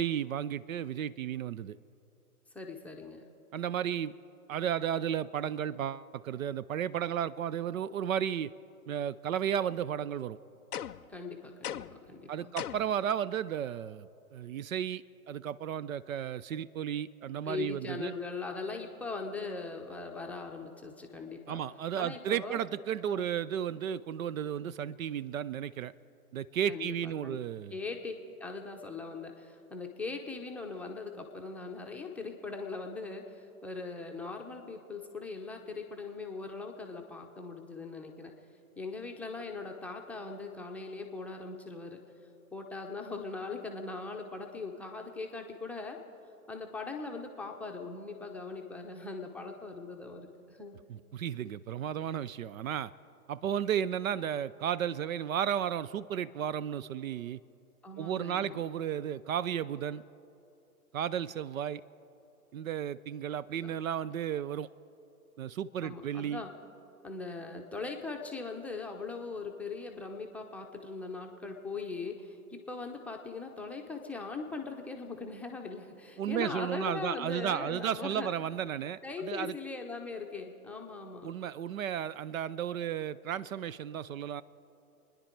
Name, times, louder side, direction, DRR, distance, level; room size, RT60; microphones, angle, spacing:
voice 1, 0.0-1.8 3.5-4.1 4.5-8.5 8.9-10.4 12.3-18.1 21.5-25.9 26.3-27.8 50.9-52.9 53.3-57.4 58.0-60.0 60.9-61.8 62.5-64.7 65.4-66.4 76.2-79.5 81.2-84.4, right 9 dB, 65° right, 18 dB, 0.5 m, -33 dB
voice 2, 2.5-3.3 11.1-12.5 17.4-21.6 21.9-22.6 23.0-23.3 26.7-27.4 27.7-28.1 28.4-38.3 38.8-42.0 42.5-46.0 46.5-50.7 57.8-58.6 63.5-63.8 65.8-66.5 67.0-78.3 79.0-81.4, left 4 dB, 5° left, 1 dB, 0.7 m, -40 dB
sound 1, 10.7-11.2 11.6-12.1 12.6-13.0, left 10 dB, 80° left, 0.7 m, -38 dB
27.5 x 10.5 x 4.5 m, 2.8 s
hypercardioid pair, 120°, 45 cm